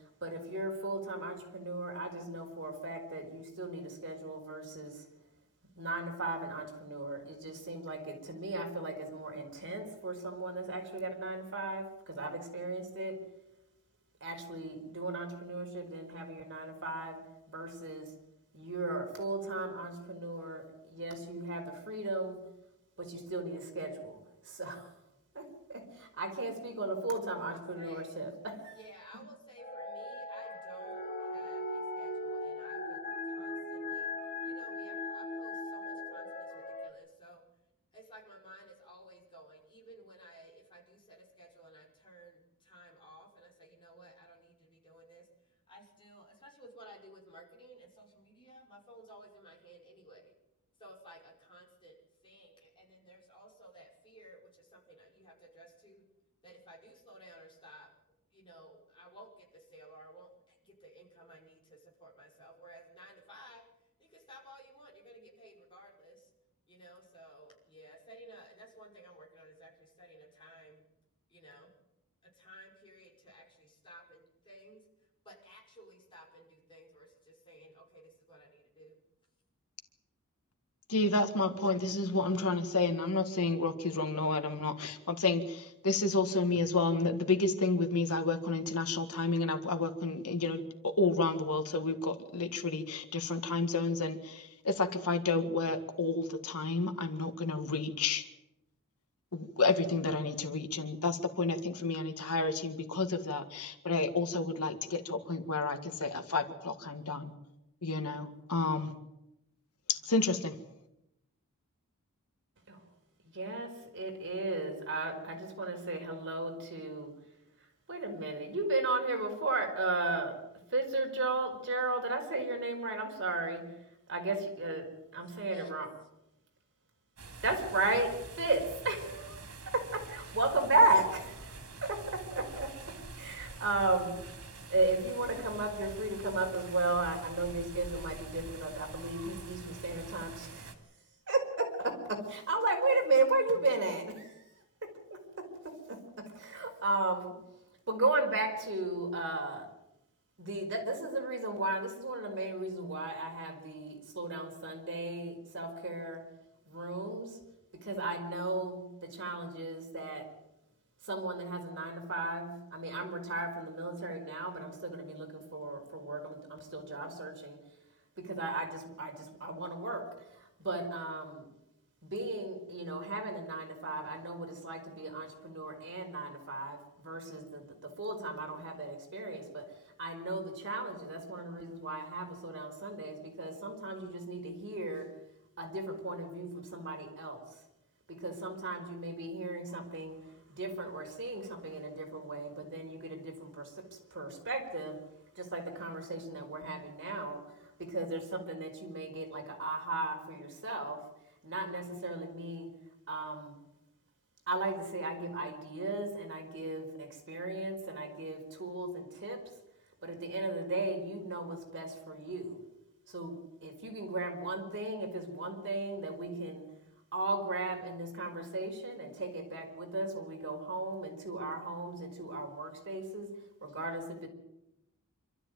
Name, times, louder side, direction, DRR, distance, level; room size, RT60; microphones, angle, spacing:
voice 1, 0.2-5.0 5.8-13.2 14.2-17.2 17.5-18.1 18.5-22.4 23.0-24.9 25.3-28.8 112.7-112.8 113.2-117.1 117.9-120.4 120.7-123.8 124.1-125.9 127.4-134.4 134.7-140.7 141.3-144.5 144.8-147.4 147.9-149.7 150.4-156.3 156.7-157.4 157.7-160.3 161.0-167.6 168.2-171.4 172.0-179.7 180.0-185.1 185.6-187.4 188.1-201.1 201.4-202.7 203.1-203.6 204.5-209.4 210.0-212.6 213.1-216.6 217.1-223.3 223.6-224.3, right 2 dB, 55° right, 3 dB, 4.9 m, -35 dB
voice 2, 27.4-28.3 28.8-34.1 34.4-37.4 37.9-45.3 45.7-50.3 50.8-56.0 56.4-57.9 58.3-63.6 64.0-66.3 66.7-70.8 71.3-71.7 72.3-74.8 75.2-78.9 125.2-125.7, right 1 dB, 20° left, 0 dB, 5.7 m, -55 dB
sound 1, 29.6-36.9, left 2 dB, 40° left, 1.8 m, -39 dB
voice 3, 80.9-98.3 99.3-107.3 107.8-108.9 109.9-110.6, left 3 dB, 90° left, 8 dB, 2.0 m, -31 dB
sound 2, 127.2-140.8, right 3 dB, 85° right, 3.3 m, -47 dB
26.0 x 13.5 x 9.2 m, 0.87 s
head